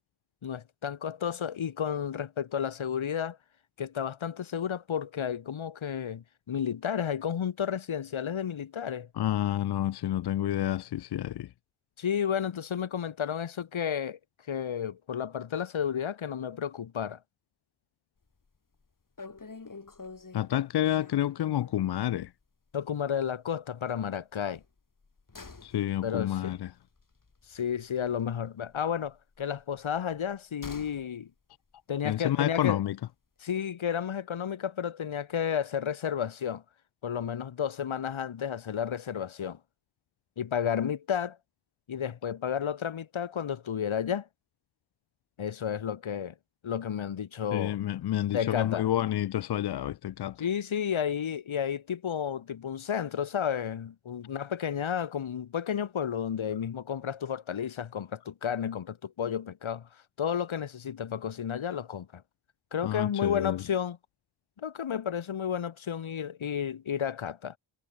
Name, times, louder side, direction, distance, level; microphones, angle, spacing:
voice 1, 0.4-3.4 3.8-9.1 12.0-14.2 14.5-17.2 22.7-24.6 26.0-26.6 27.5-31.3 31.9-32.8 33.4-36.6 37.0-39.6 40.4-41.4 41.9-44.3 45.4-46.3 46.6-47.8 48.3-48.9 50.4-59.9 60.2-62.2 62.7-64.0 64.6-67.5, left 8 dB, 70° left, 1.9 m, -32 dB
voice 2, 9.2-11.5 20.3-22.3 25.6-26.7 32.0-33.0 47.5-50.4 62.8-63.6, left 12 dB, 55° left, 0.5 m, -29 dB
sound 1, 18.3-18.6 18.8-18.9 19.2-21.9 22.3-22.4 22.7-22.8 24.4-28.4 28.6-31.1 31.4-31.5, left 4 dB, 40° left, 7.0 m, -48 dB
cardioid pair, 75°, 49 cm